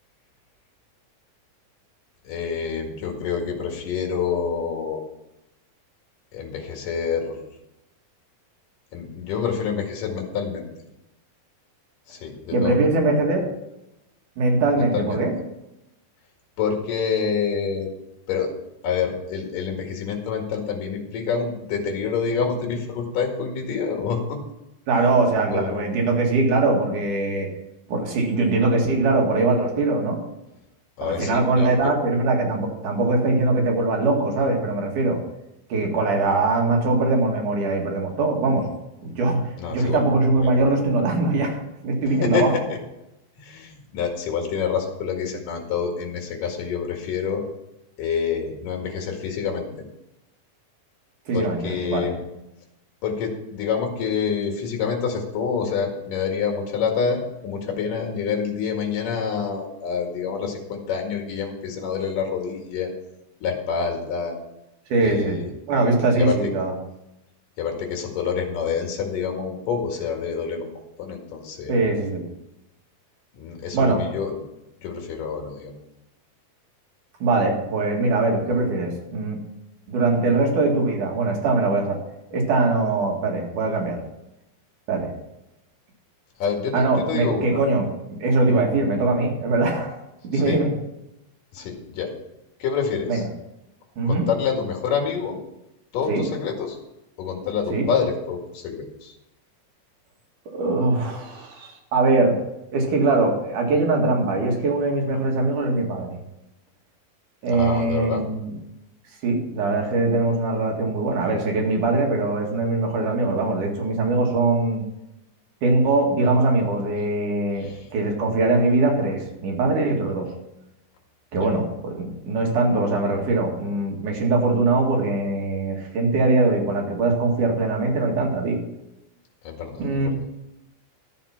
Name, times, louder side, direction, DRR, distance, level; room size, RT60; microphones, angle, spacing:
voice 1, 2.3-5.0 6.3-7.4 8.9-10.6 12.1-13.0 14.8-15.2 16.6-17.9 18.3-18.5 18.8-24.4 25.5-25.8 31.0-31.9 39.6-40.0 40.4-40.7 42.0-42.8 43.4-47.4 48.0-49.7 51.3-52.3 53.0-62.9 63.4-64.4 65.0-65.5 66.2-66.5 67.6-70.7 71.0-71.8 73.4-74.4 74.8-75.7 86.4-87.6 90.3-90.6 91.5-92.1 92.6-93.2 94.1-95.4 95.9-96.8 97.2-99.1 107.5-108.2 117.6-117.9 121.3-121.5 129.4-130.1, left 6 dB, 70° left, 2 dB, 3.5 m, -27 dB
voice 2, 12.5-13.5 14.4-15.3 24.9-27.5 27.9-30.2 31.0-35.2 35.7-38.7 39.0-41.6 41.8-42.5 51.3-52.1 64.9-65.4 65.7-66.7 71.7-72.2 73.7-74.0 77.2-79.4 79.9-82.0 82.3-84.0 84.9-85.1 86.7-90.0 90.2-90.7 93.1-93.2 94.0-94.3 96.1-96.3 97.7-97.9 100.5-102.3 102.7-106.2 107.4-108.6 109.2-114.8 115.6-120.3 121.3-128.6 129.8-130.1, right 3 dB, 65° right, 0 dB, 3.3 m, -22 dB
12.5 x 7.5 x 5.8 m, 0.88 s
omnidirectional pair, 4.1 m